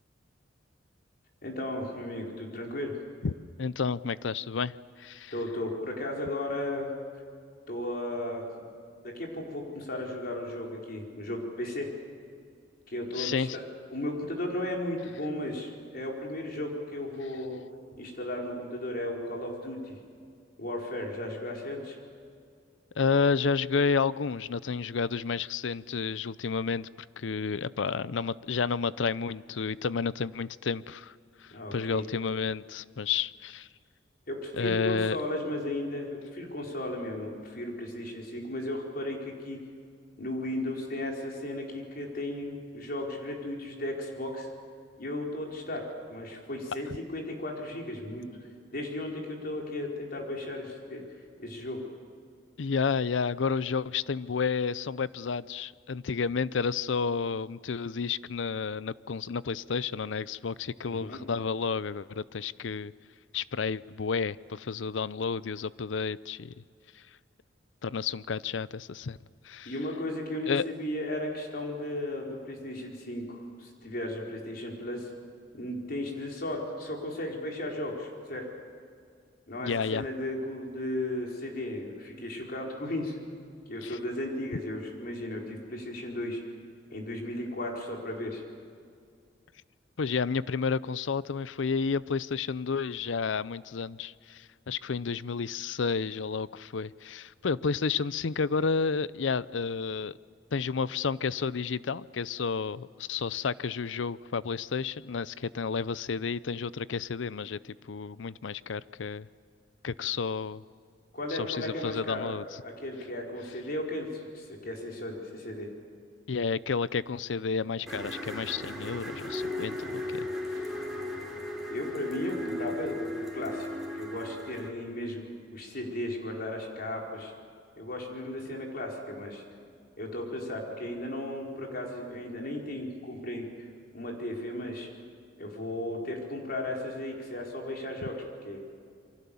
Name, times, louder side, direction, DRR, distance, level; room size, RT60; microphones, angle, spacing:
voice 1, 1.4-3.0 5.3-6.9 7.7-8.5 9.0-11.9 12.9-13.6 13.9-17.6 18.0-20.0 20.6-22.0 31.5-32.1 34.3-39.6 40.2-44.5 45.0-48.3 48.7-51.0 51.4-51.8 61.1-61.2 69.6-75.1 75.5-78.5 79.5-83.2 83.7-86.4 86.9-88.4 111.1-112.3 112.6-115.7 121.7-123.7 123.9-127.3 127.8-129.4 130.0-133.5 133.9-134.9 135.4-138.6, left 1 dB, 55° left, 0 dB, 4.6 m, -35 dB
voice 2, 3.6-5.3 13.1-13.6 23.0-26.9 27.2-31.1 31.4-33.7 34.6-35.2 52.6-62.9 63.3-66.5 67.8-69.2 69.4-69.7 70.5-70.7 79.6-80.0 83.8-84.0 90.0-100.1 100.5-107.6 107.9-109.3 109.8-110.6 111.3-112.4 116.3-120.3, left 5 dB, 85° left, 18 dB, 0.6 m, -31 dB
sound 1, 117.9-124.7, left 1 dB, ahead, 4.5 m, -36 dB
28.0 x 24.0 x 7.1 m, 2.2 s
head